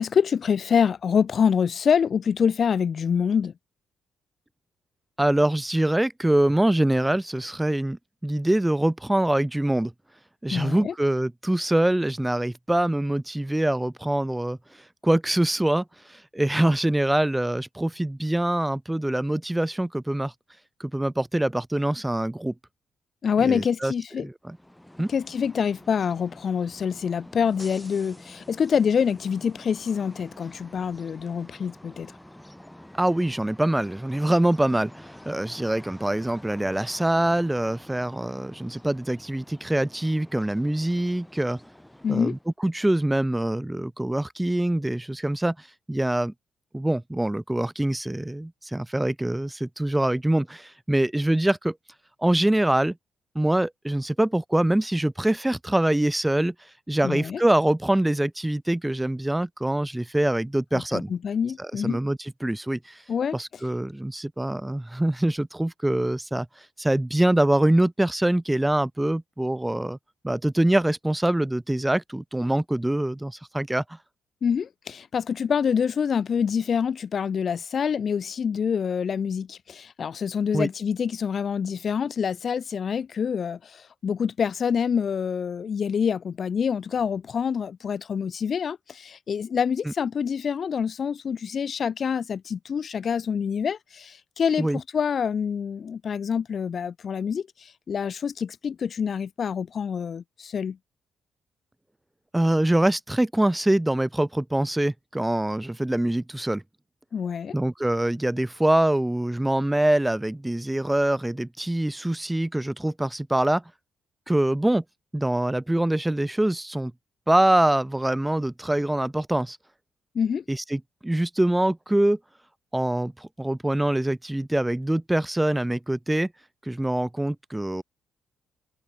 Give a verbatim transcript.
Est-ce que tu préfères reprendre seul ou plutôt le faire avec du monde? Alors je dirais que moi en général, ce serait une l'idée de reprendre avec du monde. J'avoue Ouais. que tout seul, je n'arrive pas à me motiver à reprendre, heu, quoi que ce soit et en général, heu, je profite bien un peu de la motivation que peut mar que peut m'apporter l'appartenance à un groupe Ah ouais, mais et qu'est-ce ça qui fait c'est ouais. Mmh? qu'est-ce qui fait que tu arrives pas à reprendre seul? C'est la peur d'y al de est-ce que tu as déjà une activité précise en tête quand tu parles de de reprise peut-être? Ah oui, j'en ai pas mal, j'en ai vraiment pas mal. Heu, je dirais comme par exemple aller à la salle, heu, faire, heu, je ne sais pas, des activités créatives comme la musique, heu Mmh heu, mh. beaucoup de choses même, heu, le coworking, des choses comme ça. Il y a bon bon le coworking c'est c'est avéré que c'est toujours avec du monde. Mais je veux dire qu'en général, moi, je ne sais pas pourquoi, même si je préfère travailler seul, j'arrive Ouais. qu'à reprendre les activités que j'aime bien quand je les fais avec d'autres Quand tu es personnes. accompagné? Ça ça Mmh mh. me motive plus, oui. Ouais. Parce que je ne sais pas, je trouve que ça ça aide bien d'avoir une autre personne qui est là un peu pour, heu, bah, te tenir responsable de tes actes ou ton manque d'eux, dans certains cas. Mmh mh. Parce que tu parles de deux choses un peu différentes. Tu parles de la salle, mais aussi de, heu, la musique. Alors ce sont deux Oui. activités qui sont vraiment différentes. La salle, c'est vrai que, heu, beaucoup de personnes aiment, heu, y aller accompagnées, en tout cas reprendre pour être motivées, hein. Et la musique, Mmh. c'est un peu différent dans le sens où, tu sais, chacun a sa petite touche, chacun a son univers. Quelle est Oui. pour toi, hem, par exemple, heu, bah, pour la musique, la chose qui explique que tu n'arrives pas à reprendre, heu, seul? Heu, je reste très coincé dans mes propres pensées quand je fais de la musique tout seul. Ouais. Donc, heu, il y a des fois où je m'en mêle avec des erreurs et des petits soucis que je trouve par-ci par-là, que bon, dans la plus grande échelle des choses, sont pas vraiment de très grande importance. Mmh mh. Et c'est justement qu'en pr reprenant les activités avec d'autres personnes à mes côtés, que je me rends compte que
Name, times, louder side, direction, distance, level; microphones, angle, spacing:
voice 1, 0.0-3.5 10.5-10.9 23.2-24.3 25.1-32.1 42.0-42.4 57.0-57.4 60.7-62.0 63.1-63.4 74.4-100.8 107.1-107.6 120.1-120.4, left 7 dB, 55° left, 0.8 m, -26 dB
voice 2, 5.2-9.9 10.4-14.6 15.0-20.3 20.8-22.5 23.4-24.6 25.0-25.1 33.0-41.6 42.1-46.3 46.7-51.7 52.2-53.0 53.3-56.5 56.9-61.1 61.6-63.0 63.3-66.5 66.8-70.0 70.2-74.0 80.5-80.7 89.9-90.0 94.6-94.8 102.3-106.6 107.5-113.6 114.3-114.8 115.1-116.9 117.3-119.6 120.5-122.2 122.7-126.3 126.7-127.8, right 1 dB, 10° right, 1.0 m, -24 dB
sound 1, 24.4-42.5, left 1 dB, 5° left, 3.2 m, -48 dB
cardioid pair, 75°, 0 cm